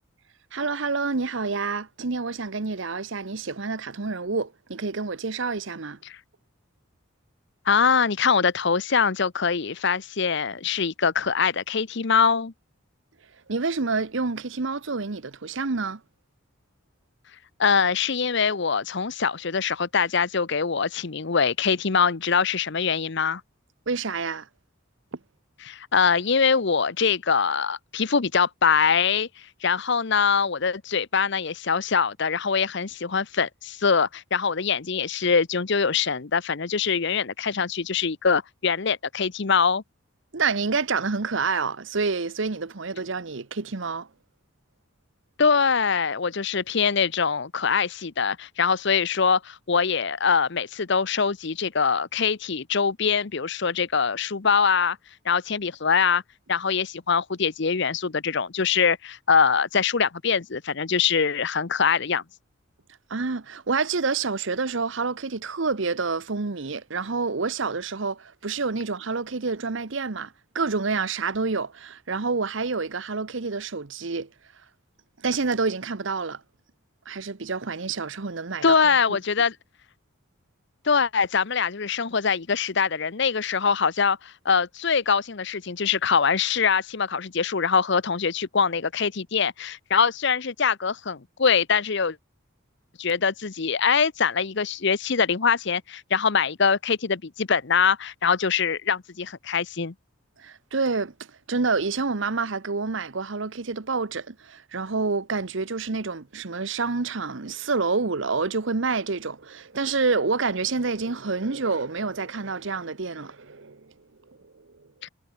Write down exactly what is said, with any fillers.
h e l l o h e l l o 你好呀！今天我想跟你聊一下你喜欢的卡通人物，你可以跟我介绍一下吗？啊，你看我的头像就可以发现是一个可爱的 Kitty 猫。你为什么用 Kitty 猫作为你的头像呢？呃，是因为我从小学的时候，大家就给我起名为 Kitty 猫，你知道是什么原因吗？为啥呀？呃，因为我这个皮肤比较白，然后呢，我的嘴巴呢也小小的，然后我也很喜欢粉色，然后我的眼睛也是炯炯有神的，反正就是远远的看上去就是一个圆脸的 Kitty 猫。那你应该长得很可爱哦，所以所以你的朋友都叫你 Kitty 猫。对，我就是偏那种可爱系的，然后所以说我也呃每次都收集这个 Kitty 周边，比如说这个书包啊，然后铅笔盒呀、然后也喜欢蝴蝶结元素的这种，就是呃再梳两个辫子，反正就是很可爱的样子。啊，我还记得小学的时候，Hello Kitty 特别的风靡。然后我小的时候不是有那种 Hello Kitty 的专卖店嘛，各种各样啥都有。然后我还有一个 Hello Kitty 的手机，但现在都已经看不到了，还是比较怀念小时候能买到 Hello 对，我 Kitty。觉得对，咱们俩就是生活在一个时代的人。那个时候好像，呃，最高兴的事情就是考完试啊，期末考试结束，然后和同学去逛那个 Kitty 店。然后虽然是价格很贵，但是又觉得自己哎攒了一个学期的零花钱，然后买一个 Kitty 的笔记本呐、然后就是让自己很开心。对，真的，以前我妈妈还给我买过 Hello Kitty 的抱枕，然后感觉就是那种什么商场四楼、五楼就会卖这种，但是我感觉现在已经很久没有再看到这样的店了。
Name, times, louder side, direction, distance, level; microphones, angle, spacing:
voice 1, 0.5-6.0 13.5-16.0 23.9-24.5 40.3-44.1 63.1-74.3 75.2-76.4 77.1-78.8 79.1-79.2 100.4-101.1 101.5-113.9 114.3-115.1, right 4 dB, 60° right, 0.9 m, -28 dB
voice 2, 7.7-12.5 17.6-23.4 25.6-29.3 29.6-39.8 45.4-55.0 55.3-56.2 56.5-62.2 78.6-79.5 80.8-92.2 93.0-99.9, left 6 dB, 55° left, 0.8 m, -23 dB
head